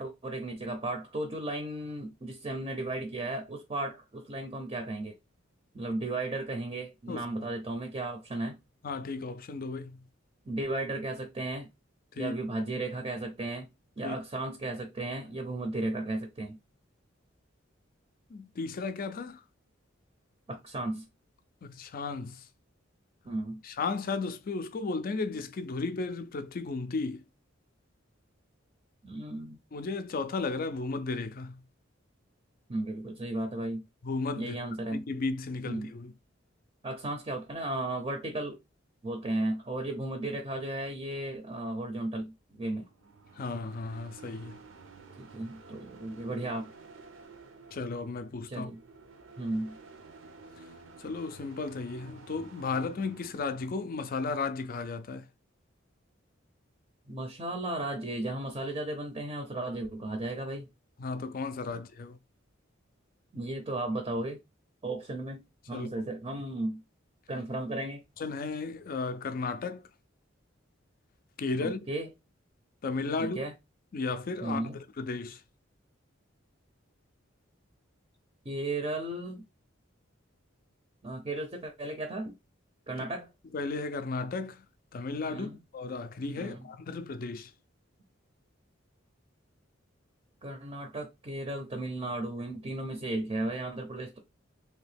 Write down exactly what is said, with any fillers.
और एक नीचे का पार्ट, तो जो लाइन जिससे हमने डिवाइड किया है उस पार्ट उस लाइन को हम क्या कहेंगे, मतलब डिवाइडर कहेंगे। तो नाम बता देता हूँ मैं, क्या ऑप्शन है। हाँ ठीक है, ऑप्शन दो भाई। डिवाइडर कह सकते हैं, या ठीक। विभाज्य रेखा कह सकते हैं, या जी। अक्षांश कह सकते हैं, या भूमध्य रेखा कह सकते हैं। तीसरा क्या था? अक्षांश। अक्षांश। हम्म शांत शायद उस पे उसको बोलते हैं कि जिसकी धुरी पर पृथ्वी घूमती है। हम्म, मुझे चौथा लग रहा है, भूमध्य रेखा। हम्म, बिल्कुल सही बात है भाई, भूमध्य यही आंसर है। के बीच से निकलती हम्म, हुई। अक्षांश क्या होता है ना, वर्टिकल होते हैं, और ये भूमध्य रेखा जो है ये हॉरिजॉन्टल वे में। हाँ हाँ हाँ, सही है। ठीक है, तो ये बढ़िया आप। चलो अब मैं पूछता चलो। हूँ। हम्म चलो सिंपल सही है। तो भारत में किस राज्य को मसाला राज्य कहा जाता है? मसाला राज्य, जहाँ मसाले ज्यादा बनते हैं उस राज्य को कहा जाएगा भाई। हाँ, तो कौन सा राज्य है वो? ये तो आप बताओगे ऑप्शन में, हम चलो, सर हम कंफर्म करेंगे। ऑप्शन है अ, कर्नाटक, केरल, ओके। ठीक तमिलनाडु, है। या फिर हम्म आंध्र प्रदेश। केरल। अ, केरल से पहले क्या था, कर्नाटक। पहले है कर्नाटक, तमिलनाडु, हम्म और आखिरी है हम्म आंध्र प्रदेश। कर्नाटक, केरल, तमिलनाडु, इन तीनों में से एक है भाई आंध्र प्रदेश तो।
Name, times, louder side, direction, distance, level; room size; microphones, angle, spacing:
voice 1, 0.0-5.1 5.7-8.6 10.5-11.7 12.1-13.7 14.0-16.6 20.5-21.0 23.2-23.6 29.0-29.6 32.7-33.8 34.4-35.0 35.7-35.9 36.8-38.6 39.0-42.8 45.2-46.7 48.5-48.8 49.4-49.8 57.1-60.7 63.3-64.4 64.8-65.4 65.7-66.8 67.3-68.0 71.6-72.1 73.2-73.5 74.4-74.7 78.5-79.4 81.0-82.3 82.9-83.3 85.3-85.6 86.4-86.6 90.4-94.2, right 2 dB, 25° right, 0.5 m, -35 dB
voice 2, 8.8-10.0 12.2-12.3 14.0-14.2 18.3-19.4 21.6-22.5 23.6-27.3 29.7-31.6 34.0-34.6 34.9-36.1 43.4-44.6 47.7-48.7 51.0-55.3 61.0-62.2 65.7-65.9 68.2-69.9 71.4-71.9 72.8-73.4 73.9-75.4 83.5-84.7 84.9-87.5, left 4 dB, 45° left, 0.4 m, -34 dB
sound 1, 42.7-53.8, right 4 dB, 80° right, 0.6 m, -52 dB
3.0 x 2.8 x 3.3 m
head